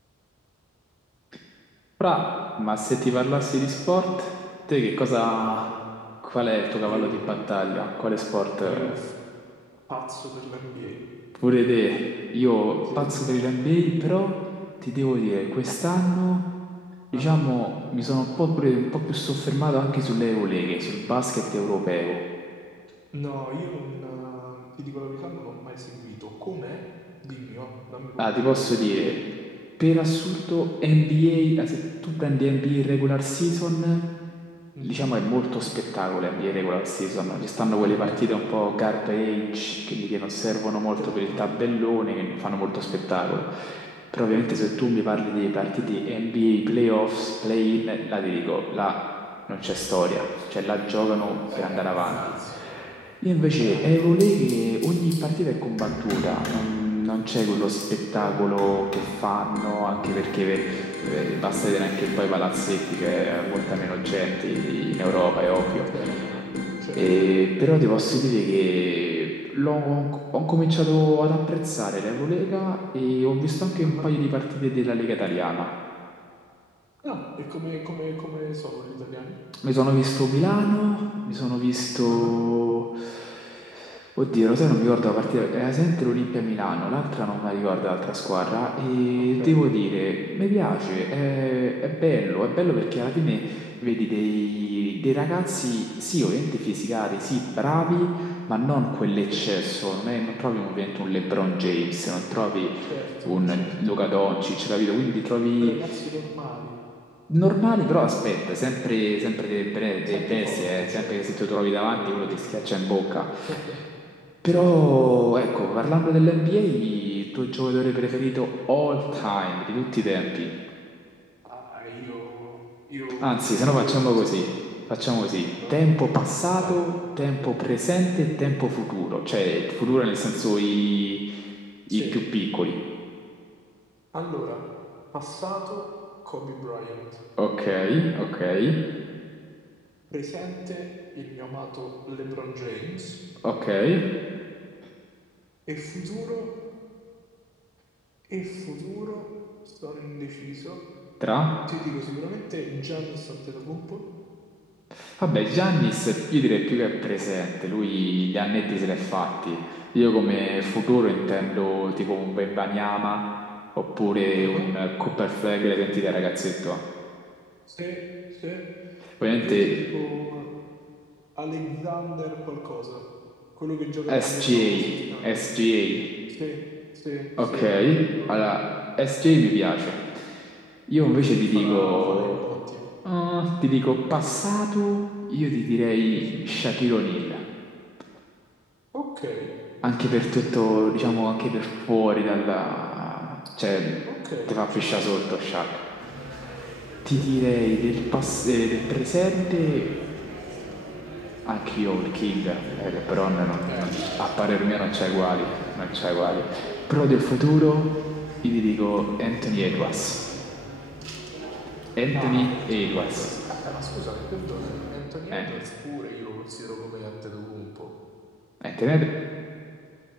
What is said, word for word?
Fra, ma se ti parlassi di sport, te che cosa... Qual è il tuo cavallo di Io, battaglia? Quale sport? io eh, s- pazzo per l'N B A. Pure te, io Sì. pazzo per l'N B A, però ti devo dire, quest'anno, Ah, diciamo, mi sono un po', pure- un po' più soffermato anche sulle Euroleghe, sul basket europeo. no, io non, eh, ti dico la verità, non l'ho mai seguito. Com'è? Dimmi, oh, dammi Ah, ti posso qualche... dire, per assurdo N B A, eh, se tu prendi N B A regular season, diciamo è Mhm. molto spettacolo N B A regular season, ci stanno quelle partite un po' garbage, quindi che non servono molto per il Ok. tabellone, che non fanno molto spettacolo. Però ovviamente se tu mi parli di partite N B A playoffs, play-in, là ti dico, là non c'è storia, cioè là giocano per andare avanti. Io invece Euroleague ogni partita è combattuta, non, non c'è quello spettacolo che fanno, anche perché eh, basta vedere anche poi i palazzetti, c'è molta meno gente in Europa, è ovvio. Certo, certo. E, però ti posso dire che l'ho, ho cominciato ad apprezzare l'Eurolega e ho visto anche un paio Ah. di partite della Lega Italiana. Ah, e come, come, come sono gli italiani? Mi sono visto Milano, mi sono Ah. visto... Oddio, lo sai, non mi ricordo la partita, era sempre l'Olimpia Milano, l'altra non mi ricordo l'altra squadra e Ok. devo dire, mi piace, è, è bello, è bello perché alla fine vedi dei, dei ragazzi, sì, ovviamente fisicari, sì, bravi, ma non quell'eccesso, non, è, non trovi ovviamente un LeBron James, non trovi Certo, un certo. Luka Doncic, capito? Quindi trovi Ragazzi normali, normali, però aspetta, sempre, sempre dei, bre- dei sempre bestie, eh, forti, sempre che se ti certo. trovi davanti uno ti schiaccia in bocca. Certo. Però, ecco, parlando dell'N B A, il tuo giocatore preferito all time, di tutti i tempi. Ah, io, io Anzi, se no facciamo sicuramente... così, facciamo così, No? tempo Vai. passato, tempo presente e tempo futuro, cioè il futuro nel senso i, i Sì. più piccoli. Allora, passato Kobe Bryant, Ok, ok. presente il mio amato LeBron James Ok. e futuro, e futuro, sono indeciso. Tra? Ti dico sicuramente Giannis Antetokounmpo. Vabbè, Giannis io direi più che è presente, lui gli annetti se li è fatti. Io come futuro intendo tipo un Wembanyama oppure Ah, un Cooper Flag, sentite ragazzetto. sì, sì. Io Ovviamente ti dico Alexander qualcosa, quello che gioca da dietro S G A, S G A. S G Sì, sì, A. Ok, sì, lui. allora S G A mi piace. Io invece Lui ti farà, farà i conti. dico, ah, ti dico passato, io ti direi Mhm. Shaquille O'Neal. Ok, Anche per tutto, diciamo, anche per fuori dalla... cioè, ti ok, fa ci pisciare sta. sotto, Shaq. Ti direi del, pass- eh, del presente, anche io il King, eh, LeBron, non, non- Eh, a parer mio non c'è uguali, non c'è uguali. Però del futuro, io ti dico Anthony Edwards. ah, Anthony Anthony Edwards. Edwards. Eh, ma scusami, perdonami, Anthony Eh, Edwards pure io lo considero come Antetokounmpo. Anthony Edwards.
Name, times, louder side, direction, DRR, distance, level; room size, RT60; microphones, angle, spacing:
voice 1, 2.0-4.4 4.7-5.7 6.2-9.0 11.4-12.1 12.3-14.3 14.8-16.4 17.1-22.2 28.2-29.1 29.8-34.1 34.8-49.0 49.5-52.2 52.5-66.2 67.0-70.1 70.3-75.8 79.6-102.9 103.3-106.0 107.3-113.6 114.4-120.5 123.2-124.5 124.9-131.6 131.9-132.8 137.4-138.8 143.4-144.1 151.2-151.6 154.9-163.2 163.8-166.8 169.0-169.7 174.1-174.9 175.2-176.1 177.4-178.0 178.3-178.6 179.0-180.6 180.9-182.4 183.0-185.0 185.3-187.4 189.8-194.0 194.5-196.7 197.0-199.9 201.5-207.9 208.4-210.2 212.0-213.3 215.3-215.4 218.6-219.0, equal, ahead, -1 dB, 0.3 m, -24 dB
voice 2, 5.4-5.8 6.8-7.5 8.6-9.1 9.9-11.0 12.9-13.1 17.1-17.4 23.1-26.8 27.2-29.2 34.8-35.1 37.8-38.2 41.0-41.4 44.3-44.7 51.5-52.7 53.4-53.9 58.1-58.4 65.9-66.5 66.8-67.3 73.8-74.1 77.0-79.4 82.1-82.4 89.2-89.6 99.3-99.5 102.9-104.0 105.6-106.8 110.1-111.4 111.9-112.5 113.5-113.9 114.5-114.7 121.4-122.6 122.9-124.3 125.6-125.7 126.6-126.8 131.9-132.2 134.1-134.6 135.1-135.9 136.3-137.2 140.1-140.9 141.1-143.2 145.7-146.7 148.3-149.3 149.6-150.8 151.7-154.0 164.3-164.7 167.7-168.0 168.3-169.1 169.4-170.6 171.4-173.0 173.6-175.5 176.4-176.6 176.9-178.8 181.1-182.8 186.1-186.5 188.9-189.5 189.8-190.3 194.1-195.1 197.1-197.3 203.7-206.0 207.1-207.4 209.5-209.7 212.0-217.9, right 1 dB, 15° right, 1 dB, 0.7 m, -34 dB
sound 1, 49.5-50.1 50.3-53.0 54.0-55.2 55.8-56.7 57.1-57.8 58.6-59.2 60.0-64.0 64.2-65.5, left 1 dB, 85° left, 2.0 m, -37 dB
sound 2, 59.5-67.5, left 2 dB, 45° left, 1.4 m, -32 dB
sound 3, 195.2-215.0, right 1 dB, 60° right, 1.0 m, -37 dB
7.3 x 6.9 x 5.1 m, 2.2 s
head